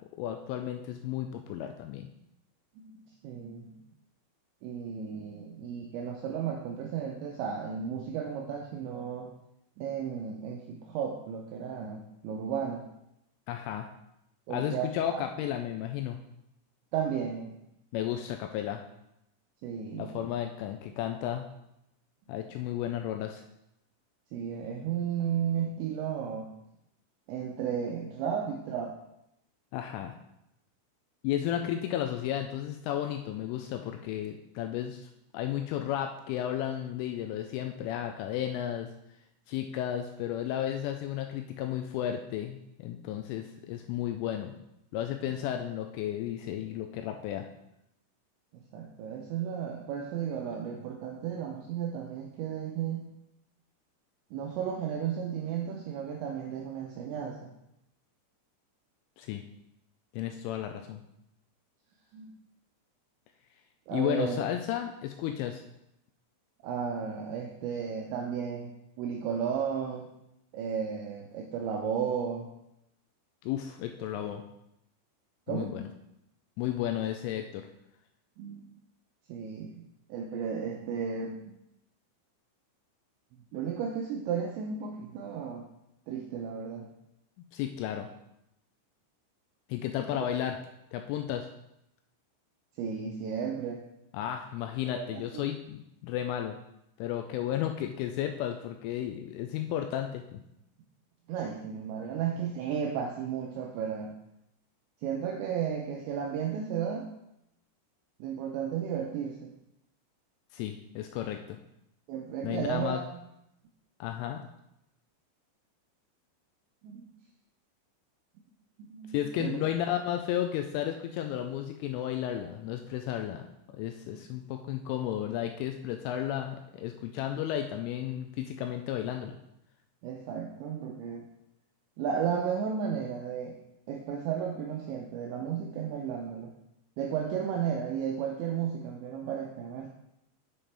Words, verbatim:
o actualmente es muy popular también. Sí. Y, y que no solo marcó un precedente, o sea, en música como tal, sino en, en hip hop, lo que era lo urbano. Ajá. O ¿Has sea, escuchado Capela, me imagino? también, Me gusta Capela. La sí, forma de can- que canta ha hecho muy buenas rolas. sí, es un estilo entre rap y trap. Ajá. Y es una crítica a la sociedad, entonces está bonito, me gusta porque tal vez hay mucho rap que hablan de, de lo de siempre, ah, cadenas, chicas, pero él a veces hace una crítica muy fuerte, entonces es muy bueno. Lo hace pensar en lo que dice y lo que rapea. Exacto, eso es la, por eso digo, lo, lo importante de la música también es que deje, no solo genere un sentimiento, sino que también deje una enseñanza. Sí, tienes toda la razón. Y A bueno, ver, salsa, escuchas. ah, este, también Willy Colón, eh, Héctor Lavoe, Uf, Héctor Lavoe, muy bueno. ¿cómo? Muy bueno ese Héctor. Sí, el, pre- este, lo único es que su historia sí es un poquito triste, la verdad. Sí, claro. ¿Y qué tal para bailar? ¿Te apuntas? Sí, siempre. Ah, imagínate, yo soy re malo, pero qué bueno que, que sepas porque es importante. No, y sin embargo, no es que sepa así mucho, pero siento que, que si el ambiente se da, lo importante es divertirse. Sí, es correcto. Siempre No que hay haya nada más. buena, Ajá. Sí, es que no siempre, hay nada más feo que estar escuchando la música y no bailarla, no expresarla. Es, es un poco incómodo, ¿verdad? Hay que expresarla escuchándola y también físicamente bailándola. exacto, porque la, la mejor manera de expresar lo que uno siente de la música es bailándolo. De cualquier manera y de cualquier música, aunque no parezca, ¿no?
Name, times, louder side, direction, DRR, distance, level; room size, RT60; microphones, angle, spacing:
voice 1, 0.1-2.1 13.5-13.9 14.5-16.2 17.9-18.8 20.0-21.5 22.3-23.4 29.7-30.1 31.2-38.9 39.5-44.5 44.9-47.5 59.2-59.4 60.1-61.0 63.9-65.6 73.4-74.4 75.5-75.9 76.6-77.7 87.5-88.1 89.7-90.6 90.9-91.5 94.1-96.6 97.0-100.4 110.5-111.6 112.4-113.0 114.0-114.4 119.1-123.4 123.7-129.4, left 11 dB, 85° left, 5 dB, 2.8 m, -33 dB
voice 2, 2.8-3.8 4.6-9.3 9.8-12.9 14.5-15.2 16.9-17.6 19.6-20.3 24.3-26.5 27.3-29.0 48.7-53.1 54.3-57.5 62.1-62.3 63.9-64.4 66.6-70.1 70.5-72.5 74.2-74.3 75.5-75.7 78.4-78.7 79.3-81.5 83.5-85.7 86.1-86.9 90.3-90.4 92.8-93.8 95.0-95.5 101.3-104.2 105.0-107.1 108.2-109.5 112.1-113.2 116.8-117.1 118.8-119.6 130.0-131.3 132.0-133.6 133.9-136.5 137.0-139.9, right 7 dB, 90° right, 1 dB, 2.6 m, -34 dB
7.6 x 7.1 x 3.3 m, 0.83 s
omnidirectional pair, 5.9 m